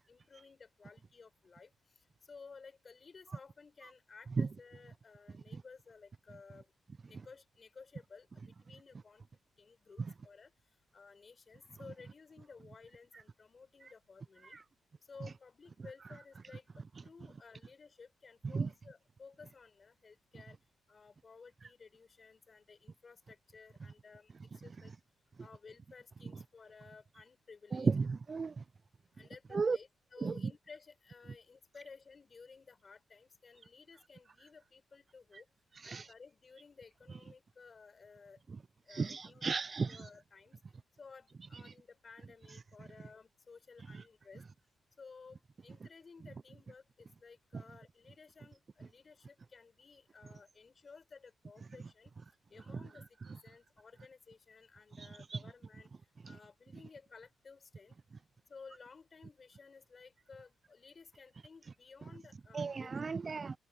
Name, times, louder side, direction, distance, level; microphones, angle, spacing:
voice 1, 0.1-1.7 2.2-6.7 7.1-9.2 9.6-10.5 10.9-14.6 15.0-20.6 20.9-24.9 25.4-27.9 29.2-35.5 35.8-38.4 38.9-39.6 39.9-40.6 41.0-44.4 45.0-52.1 52.5-55.9 56.3-58.0 58.5-62.9, left 5 dB, 35° left, 6.0 m, -56 dB
voice 2, 27.7-28.6 29.5-29.8 30.2-30.5 35.8-36.1 38.9-40.1 52.7-52.8 55.0-55.4 56.2-56.4 62.5-63.6, right 4 dB, 30° right, 0.4 m, -34 dB
cardioid pair, 125°, 0 cm